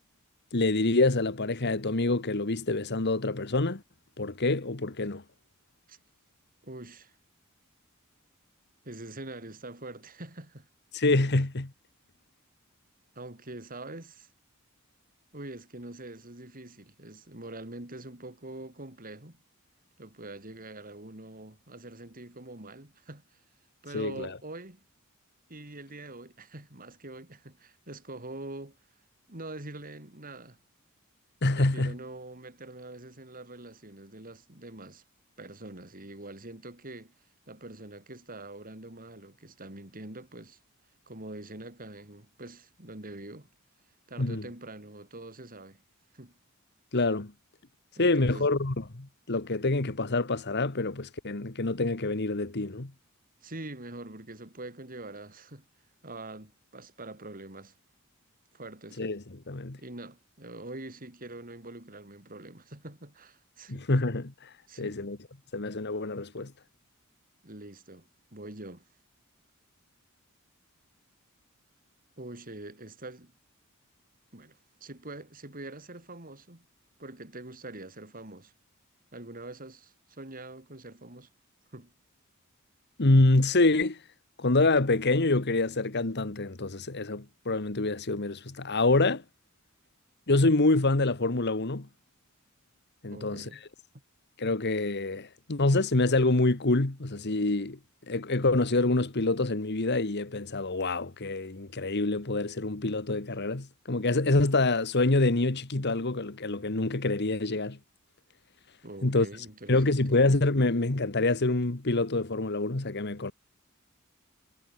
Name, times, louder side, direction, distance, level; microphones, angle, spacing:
voice 1, 0.5-3.8 4.2-5.2 10.9-11.7 23.9-24.3 31.4-31.9 44.2-44.4 46.9-47.3 48.0-52.9 59.0-59.8 63.7-64.3 64.8-65.2 65.5-66.5 83.0-84.0 84.4-89.2 90.3-91.9 93.0-93.5 94.4-97.8 98.1-107.8 109.0-109.3 109.7-113.3, left 2 dB, 55° left, 1.5 m, -26 dB
voice 2, 6.6-7.1 8.8-10.7 13.2-14.3 15.3-19.4 20.0-23.4 23.8-24.9 25.5-28.8 29.3-30.6 31.5-35.0 35.4-37.1 37.5-40.6 41.1-43.5 44.1-45.8 46.1-46.4 48.0-48.5 53.4-55.7 56.0-57.8 58.5-59.0 59.8-63.9 64.7-65.0 67.4-68.8 72.2-73.3 74.3-76.7 77.0-78.5 79.1-81.3 81.7-81.9 93.1-93.6 108.8-110.2, right 2 dB, 40° right, 4.3 m, -44 dB
head